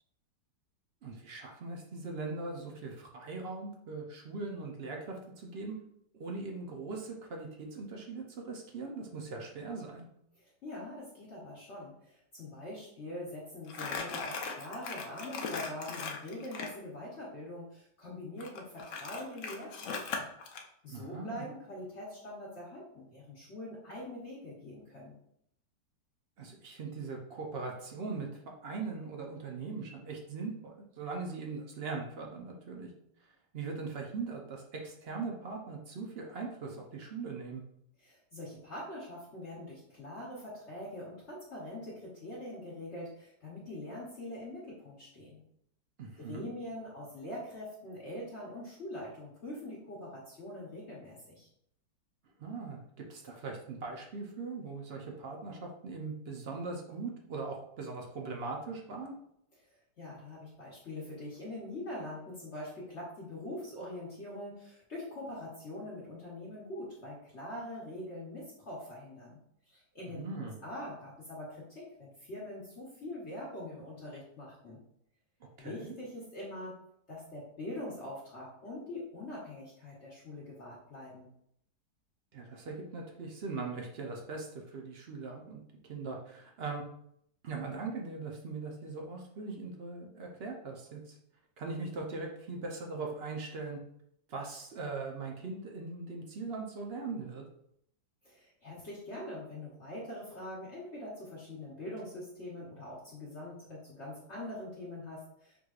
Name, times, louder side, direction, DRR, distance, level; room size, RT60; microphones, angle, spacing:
voice 1, 1.0-5.8 6.1-10.1 20.9-21.4 26.4-28.3 28.6-32.9 33.2-37.6 46.0-46.5 52.4-59.1 70.1-70.6 75.4-75.9 82.3-86.8 87.4-91.2 91.6-93.8 94.3-97.4, right 4 dB, 65° right, 1 dB, 0.6 m, -40 dB
voice 2, 10.4-20.3 20.8-25.2 38.0-45.4 46.2-51.5 60.0-69.4 69.7-74.8 75.6-76.8 77.1-81.3 98.2-105.6, left 1 dB, 45° left, -5 dB, 1.2 m, -43 dB
Crumpling crinkling, 13.7-16.8 18.4-20.6, left 5 dB, 65° left, 0.8 m, -38 dB
6.0 x 3.2 x 2.4 m, 0.73 s
omnidirectional pair, 1.9 m